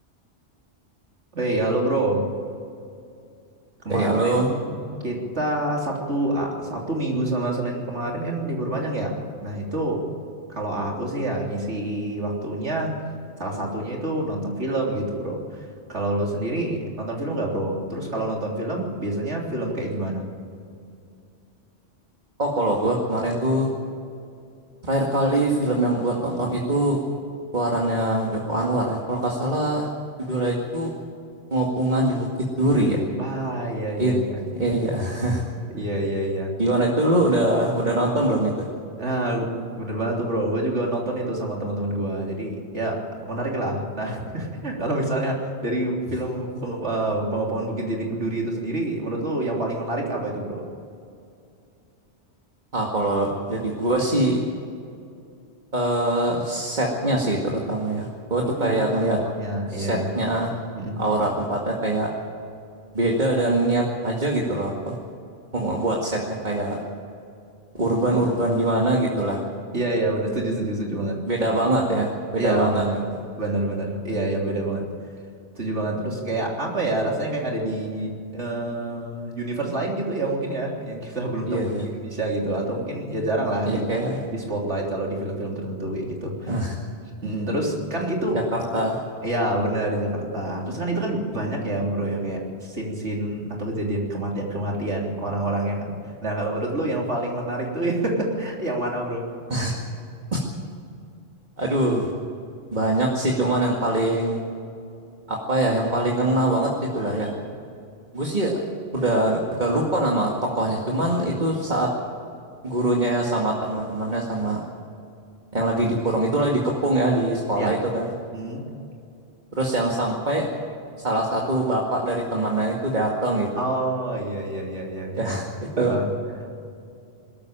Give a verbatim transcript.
Woi, halo bro. Eh, Kemarin halo. kita Sabtu ah, Sabtu Minggu sama Senin kemarin kan libur panjang ya. Nah, itu kalau aku sih ya ngisi waktunya salah satunya itu nonton film gitu, bro. Kalau lo sendiri nonton film nggak, bro? Terus kalau nonton film biasanya film kayak gimana? Oh, kalau gue kemarin tuh terakhir kali film yang gue tonton itu keluarannya Joko Anwar. Kalau nggak salah judulnya itu Pengepungan di Bukit Duri ya. Ah, iya iya iya. It, Iya iya. iya iya. iya. Gimana itu lu udah udah nonton belum itu? Nah, bener banget tuh, bro. Gue juga nonton itu sama teman-teman gue. Jadi ya menarik lah. Nah, kalau misalnya dari film Peng- eh, Pengepungan Bukit Duri Duri itu sendiri, menurut lu yang paling menarik apa itu, bro? Ah, kalau jadi gue sih eh setnya sih terutama ya. Gue tuh kayak ngeliat Setnya, iya. setnya, Hmm. aura tempatnya kayak beda dan niat aja gitu loh. Mau membuat setnya kayak urban-urban gimana gitu lah. Iya iya benar, setuju setuju setuju banget. Beda banget ya, beda Iya banget. benar-benar. Iya iya beda banget. Setuju banget. Terus kayak apa ya, rasanya kayak ada di eh, universe lain gitu ya mungkin ya, yang kita belum Iya, temuin di iya, Indonesia gitu, atau mungkin ya jarang lah di iya kayak di spotlight kalau di film-film tertentu kayak gitu. Hmm, terus kan itu. Jakarta. Ya benar, di Jakarta. Terus kan itu kan banyak ya, bro, ya kayak scene-scene atau kejadian kematian-kematian orang-orang yang. Nah, kalau menurut lu yang paling menarik tuh yang mana, bro? Aduh, banyak sih cuman yang paling apa ya, yang paling kena banget itu lah ya. Gue sih ya udah udah lupa nama tokohnya. Cuman itu saat gurunya sama teman-temannya sama yang lagi dikurung itu lagi dikepung ya di sekolah Ya. itu kan. Hmm. Terus yang sampai salah satu bapak dari temannya itu datang gitu. Oh iya iya iya iya. Ya, itu Eh,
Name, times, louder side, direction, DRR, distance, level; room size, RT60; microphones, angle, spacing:
voice 1, 1.3-2.3 3.8-10.1 10.5-13.0 13.4-20.3 32.7-34.5 35.7-36.5 39.0-50.6 58.5-58.8 59.1-60.1 60.7-61.0 69.7-71.2 71.6-71.7 72.4-73.1 73.4-74.9 75.6-83.8 84.3-86.6 87.2-88.5 89.2-96.0 96.2-99.4 107.2-107.4 111.1-111.3 117.6-117.8 118.3-118.6 123.6-125.3 125.8-126.5, right 1 dB, 80° right, -1 dB, 3.8 m, -27 dB
voice 2, 3.9-4.5 22.4-23.7 24.8-27.0 27.5-29.9 30.2-30.9 31.5-32.3 32.6-33.0 34.0-34.1 34.6-35.4 36.6-38.7 52.7-54.4 55.7-59.2 59.7-60.5 61.0-62.1 62.9-65.0 65.5-66.8 67.7-69.4 71.3-72.1 72.3-72.8 81.5-81.8 83.7-84.2 86.5-86.7 88.7-89.0 99.5-99.8 100.3-100.4 101.6-102.1 102.7-104.4 105.3-107.3 108.1-108.5 108.9-110.3 110.5-111.9 112.6-114.6 115.5-118.0 119.6-120.4 121.0-123.5 125.1-125.4 125.8-125.9, right 1 dB, 40° right, -2 dB, 2.3 m, -23 dB
22.0 x 14.0 x 9.0 m, 2.5 s
omnidirectional pair, 1.2 m